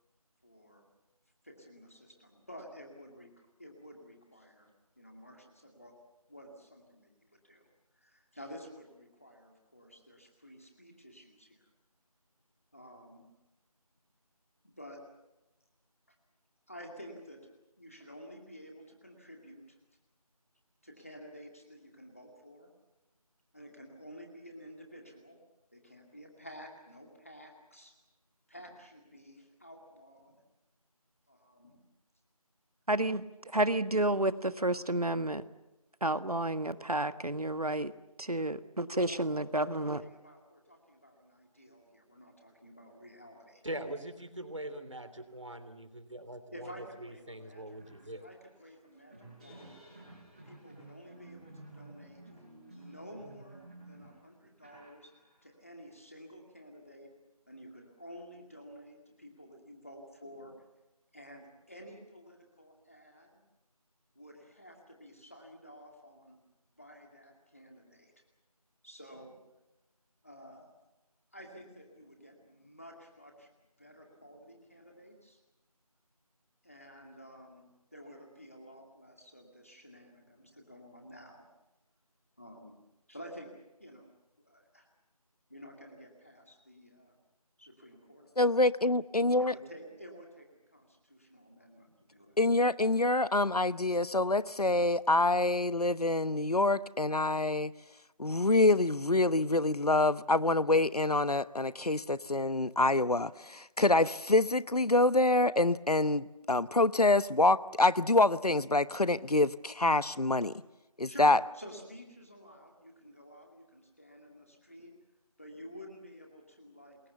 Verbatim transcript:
for fixing the system, but it would re it would require, you know, Marshall said, well, what is something that you would do? Now this would require, of course, there's free speech issues here. Um, but I think that you should only be able to contribute to candidates that you can vote for, and it can only be an individual. It can't be a PAC, no PACs. PACs should be outlawed. Um, how do you how do you deal with the First Amendment outlawing a PAC and your right to petition the government? Yeah, it was if you could wave a magic wand and you could get like if one I or three things, what would you do? If I could wave a magic wand, people would only be able to donate no more than one hundred dollars to any single candidate, and you could only donate to people that you vote for, and any political ad would have to be signed off on by that candidate. So, uh, I think that you would get much, much better quality candidates, and um, there would be a lot less of this shenanigans that go on now. Um, but I think, you know, you're not going to get past the uh, Supreme Court. So, Rick, in, in your... It would, take, it would take a constitutional amendment to do it. In your, in your um, idea, so let's say I live in New York and I... really, really, really love, I want to weigh in on a on a case that's in Iowa. Could I physically go there and, and um, protest, walk? I could do all the things, but I couldn't give cash money. Is sure. that? So speech is allowed. You can go out, you can stand in the street, but you wouldn't be able to, like,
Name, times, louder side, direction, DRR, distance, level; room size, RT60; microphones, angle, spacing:
voice 1, 0.4-0.8 1.4-3.3 3.6-4.7 5.0-5.9 6.3-7.6 8.0-11.6 12.7-13.3 14.8-15.0 16.1-16.2 16.7-19.8 20.8-22.7 23.5-25.4 25.7-27.9 28.5-30.4 31.3-31.8 33.9-34.2 38.9-43.6 45.3-45.6 46.5-49.8 50.4-52.2 52.7-55.1 55.4-57.1 57.5-60.6 61.1-63.3 64.1-66.4 66.7-68.1 68.8-69.4 70.2-70.7 71.3-73.5 73.8-75.4 76.6-81.4 82.4-82.8 83.1-84.1 84.4-84.9 85.5-87.1 87.6-88.5 89.4-92.4 111.1-114.9 115.4-117.0, equal, 20° left, 1 dB, 2.4 m, -51 dB
voice 2, 32.9-33.2 33.5-34.3 34.6-35.4 36.0-37.9 38.2-40.0, right 1 dB, 70° right, 12 dB, 1.5 m, -30 dB
voice 3, 43.6-46.7 47.0-48.3, right 1 dB, 50° right, 10 dB, 3.2 m, -42 dB
sound 1, 47.0-47.1 47.4-55.5, right 2 dB, 10° right, 7.0 m, -53 dB
voice 4, 88.4-89.5 92.4-97.7 98.2-110.5 111.0-111.4, left 2 dB, 75° left, 17 dB, 1.0 m, -26 dB
29.0 x 21.5 x 6.9 m, 1.0 s
figure-of-eight pair, 180°, 20 cm